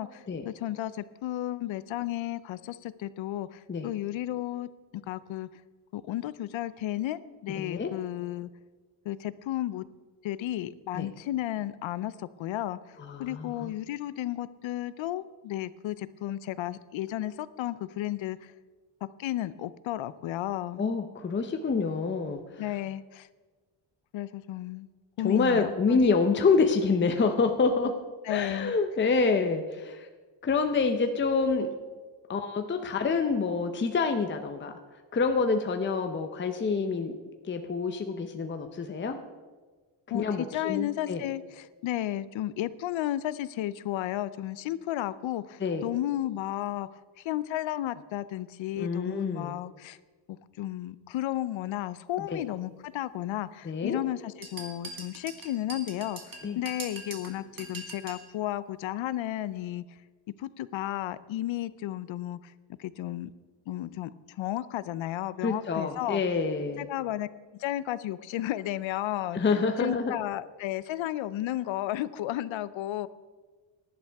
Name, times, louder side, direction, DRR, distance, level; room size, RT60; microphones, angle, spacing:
voice 1, 0.0-5.5 5.9-8.5 9.0-9.9 10.2-12.1 12.4-18.5 19.2-20.9 22.6-23.3 24.1-24.9 25.2-26.4 28.2-28.7 40.1-46.9 47.2-50.0 50.3-59.8 60.4-62.5 62.8-63.3 63.7-66.2 66.8-67.3 67.6-73.1, left 13 dB, 75° left, 16 dB, 0.7 m, -33 dB
voice 2, 7.5-7.9 11.0-11.1 13.0-13.7 20.8-22.4 25.2-27.9 28.3-30.1 30.4-31.7 32.3-34.7 35.1-37.1 37.5-39.2 40.1-41.2 45.6-45.9 48.8-49.5 52.2-52.4 53.6-54.0 56.4-56.6 65.4-66.8 69.3-70.1, left 4 dB, 25° left, 6 dB, 0.7 m, -27 dB
sound 1, 54.4-58.3, right 3 dB, 45° right, 2.2 m, -42 dB
17.5 x 11.5 x 3.5 m, 1.4 s
cardioid pair, 120°, 47 cm